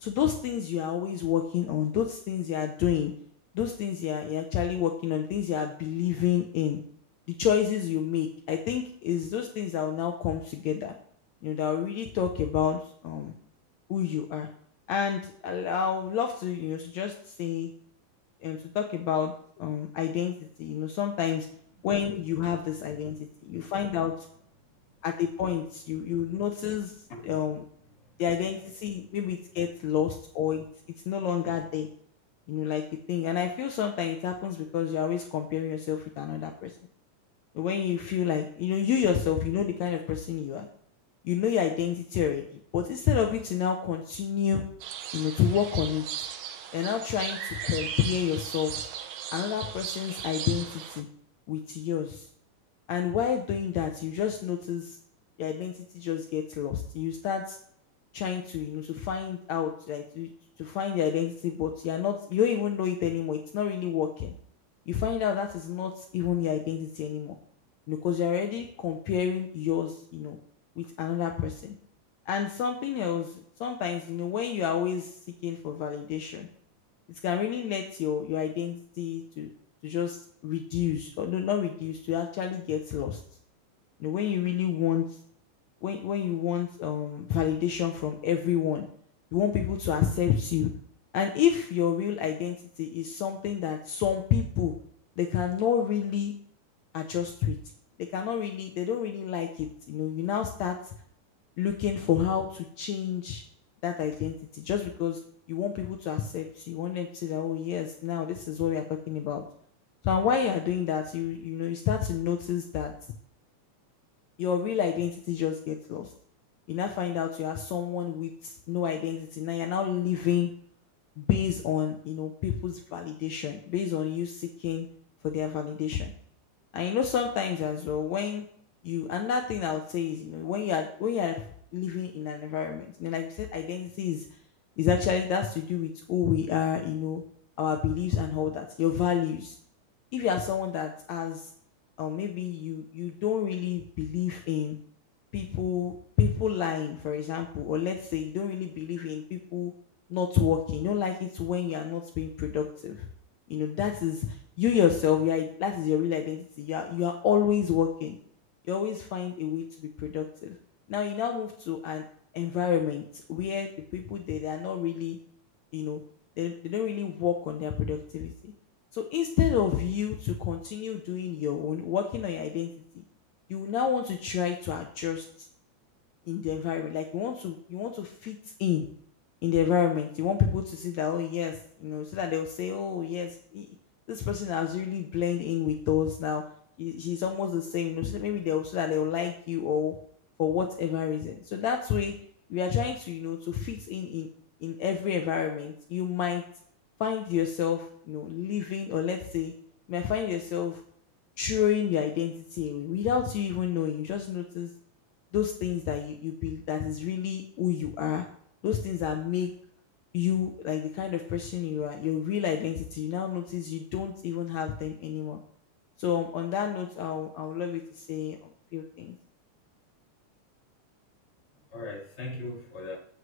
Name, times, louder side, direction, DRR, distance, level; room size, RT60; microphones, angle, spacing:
voice 1, 0.0-3.1 3.5-6.8 7.4-10.9 11.4-13.3 13.9-14.5 14.9-17.7 18.4-21.5 21.8-23.2 23.4-24.3 25.0-26.9 27.2-27.6 28.2-30.7 31.1-31.9 32.5-36.7 37.6-40.7 41.2-44.7 45.1-46.0 46.7-48.9 49.3-51.1 51.5-52.3 52.9-55.0 55.4-57.6 58.1-60.3 60.6-64.3 64.9-67.4 67.9-70.4 70.8-71.8 72.3-76.5 77.2-79.5 79.8-83.2 84.0-85.1 85.8-88.9 89.3-90.7 91.1-94.8 95.2-96.3 96.9-97.6 98.0-100.8 101.6-103.4 103.8-105.2 105.5-109.4 110.0-112.9 114.4-116.1 116.7-120.5 121.2-124.9 125.2-126.1 126.7-128.5 128.8-131.5 131.7-134.3 134.8-137.2 137.6-139.6 140.1-141.5 142.0-144.8 145.3-149.7 150.1-153.1 153.5-158.2 158.7-160.6 160.9-162.1 162.3-163.0 163.3-165.2 165.7-166.0 166.4-168.5 168.9-173.0 173.5-175.5 176.3-178.9 179.4-183.7 184.1-186.4 186.8-190.0 190.4-192.2 192.5-194.3 194.6-196.4 197.0-199.5 199.9-200.8 201.4-204.7 205.3-208.3 208.6-209.5 210.1-215.4 216.0-219.2, left 9 dB, 75° left, 4 dB, 1.9 m, -29 dB
voice 2, 23.2-23.6 27.1-27.3 28.0-28.1 221.5-223.0, left 2 dB, 25° left, -2 dB, 1.8 m, -40 dB
sound 1, 44.8-51.0, right 9 dB, 75° right, 2.0 m, -37 dB
11.0 x 8.3 x 3.1 m, 0.62 s
omnidirectional pair, 3.6 m